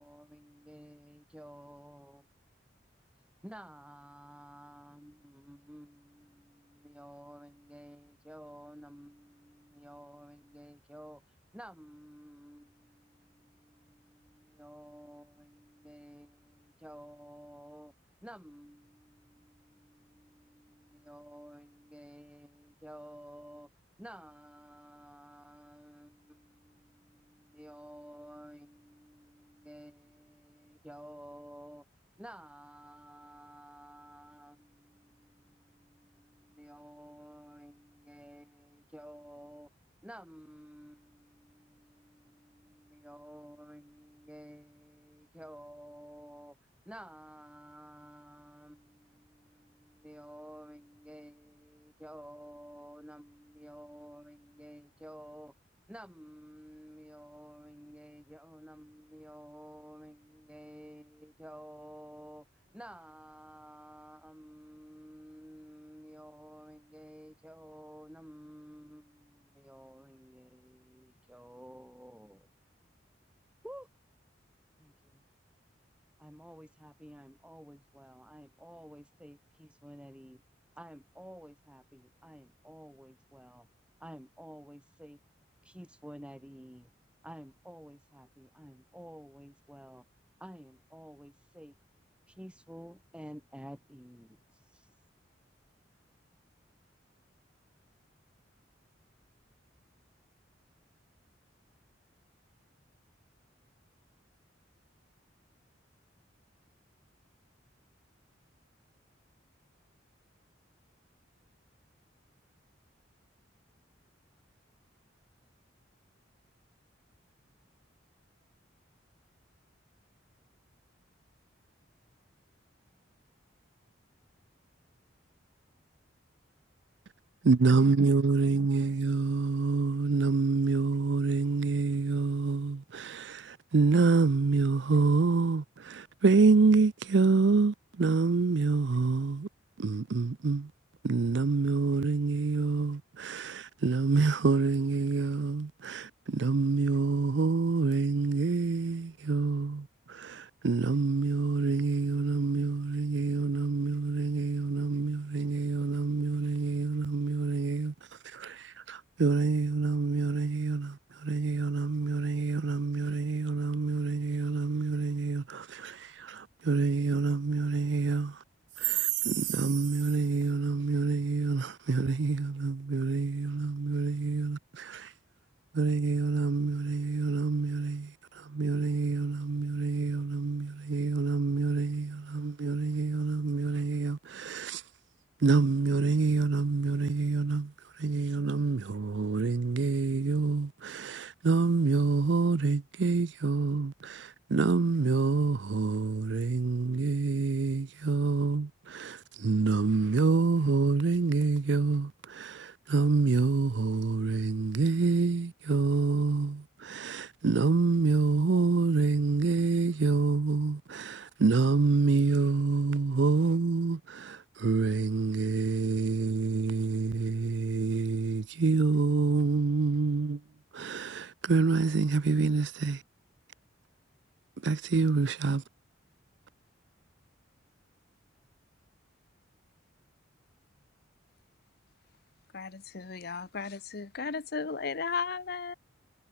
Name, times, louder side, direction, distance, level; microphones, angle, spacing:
voice 1, 0.0-2.3 3.4-11.2 11.5-17.9 18.2-23.7 24.0-31.9 32.2-39.7 40.0-46.6 46.9-55.6 55.9-62.5 62.7-72.5 73.6-73.9 74.8-75.3 76.2-80.4 80.7-83.7 84.0-85.2 85.6-86.9 87.2-90.1 90.4-91.8 92.3-94.9, equal, 5° right, 5.3 m, -52 dB
voice 2, 127.4-139.5 139.8-140.7 141.0-157.9 158.2-168.4 168.8-175.1 175.7-184.8 185.4-220.4 220.7-223.0 224.6-225.6, right 4 dB, 70° right, 0.5 m, -27 dB
voice 3, 232.5-235.7, left 5 dB, 55° left, 0.8 m, -35 dB
head